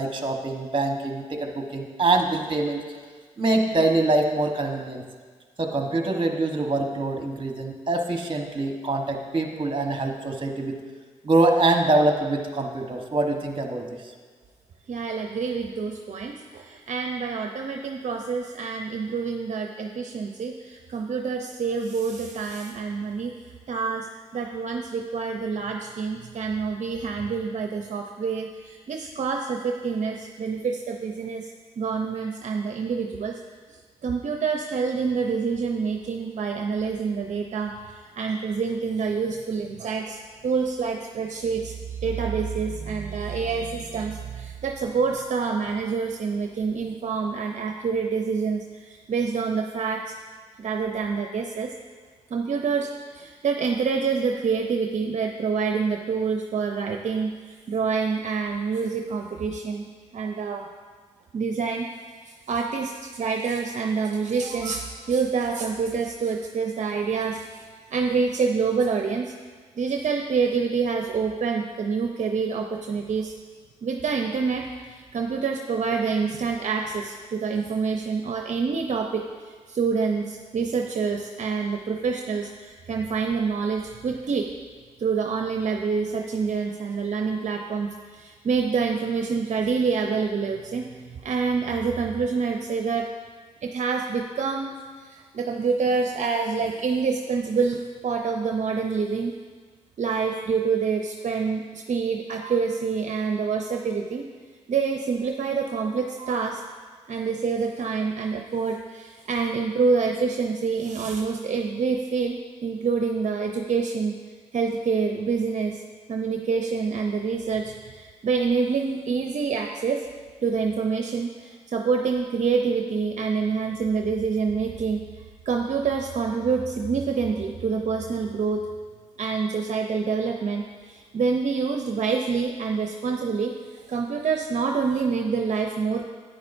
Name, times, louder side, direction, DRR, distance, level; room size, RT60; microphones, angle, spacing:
voice 1, 0.0-2.8 3.4-5.0 5.6-10.8 11.2-13.9, right 2 dB, 40° right, 3 dB, 1.2 m, -24 dB
voice 2, 14.9-23.3 23.7-24.1 24.3-33.4 33.7-41.7 42.0-50.0 50.6-51.7 52.3-59.8 60.1-60.7 61.3-61.9 62.2-67.7 67.9-69.3 69.8-73.3 73.8-79.2 79.7-84.5 85.0-93.1 93.6-94.8 95.0-99.3 100.0-104.3 104.7-106.6 107.1-114.1 114.5-115.8 116.1-120.1 120.4-125.0 125.5-128.7 129.2-136.0, right 5 dB, 60° right, 3 dB, 0.6 m, -27 dB
10.5 x 9.2 x 2.6 m, 1.5 s
cardioid pair, 60°, 13 cm